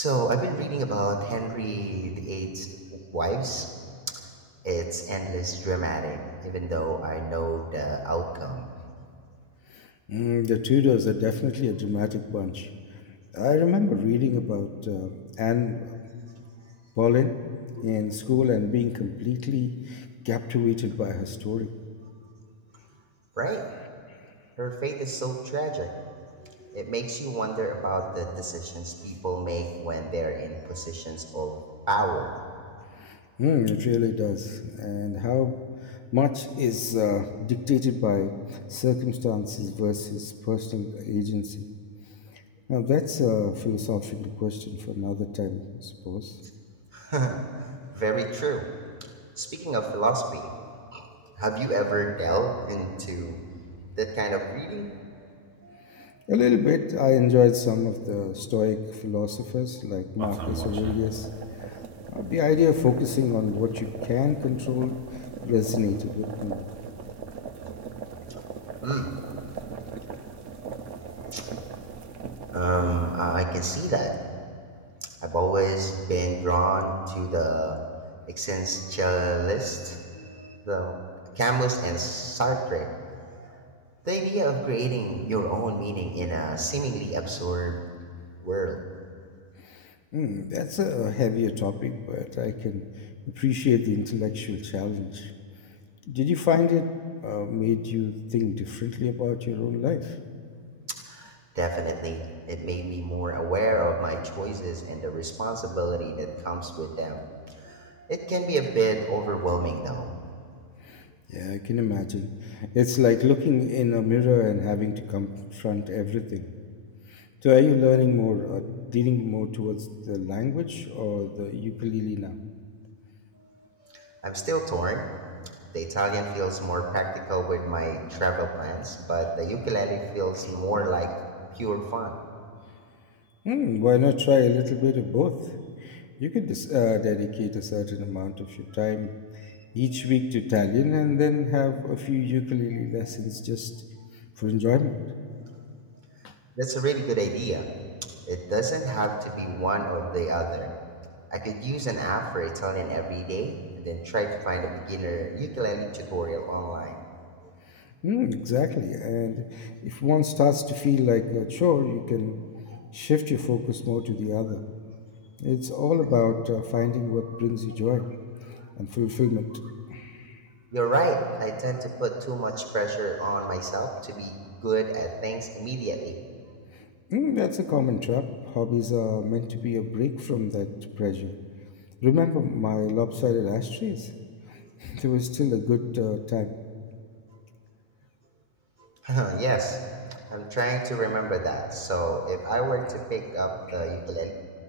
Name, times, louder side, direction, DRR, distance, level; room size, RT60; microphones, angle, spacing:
voice 1, 0.0-3.7 4.6-8.7 17.8-18.1 23.4-23.6 24.6-25.9 26.4-31.6 31.9-32.3 46.9-48.7 49.4-50.5 50.9-51.1 51.4-53.4 54.0-55.3 55.6-56.3 65.2-65.3 67.6-67.8 68.3-68.5 68.8-69.1 69.9-70.5 70.9-71.6 72.5-74.1 75.2-77.8 78.4-80.9 81.4-83.7 84.0-87.8 88.4-88.8 101.1-102.2 102.5-107.3 107.6-110.1 123.5-125.1 125.7-131.2 131.5-132.2 139.8-140.1 142.7-142.8 143.1-143.3 146.6-147.7 148.3-150.7 151.3-157.0 162.7-162.8 167.3-167.4 168.5-168.6 170.7-176.2 189.0-189.8 190.3-192.8 193.1-194.3, right 2 dB, 35° right, 3 dB, 1.1 m, -28 dB
voice 2, 9.8-12.7 13.3-16.0 17.0-17.3 17.8-21.7 33.0-35.5 35.9-41.6 42.7-46.4 55.9-61.3 61.6-61.8 62.1-65.0 65.4-66.6 89.7-89.8 90.1-92.8 93.4-95.3 96.1-96.9 97.2-100.2 110.9-111.0 111.3-116.5 117.1-118.6 118.9-119.8 120.1-122.4 133.4-135.3 135.8-139.1 139.7-143.7 144.4-145.0 158.0-162.4 162.9-164.6 165.4-168.0 168.8-169.5 169.9-170.1 177.1-180.7 181.0-181.3 182.0-184.1 184.5-186.5, left 8 dB, 70° left, 9 dB, 1.1 m, -25 dB
sound 1, 60.2-73.4, right 6 dB, 60° right, 1.1 m, -38 dB
23.5 x 14.0 x 4.2 m, 2.4 s
omnidirectional pair, 1.5 m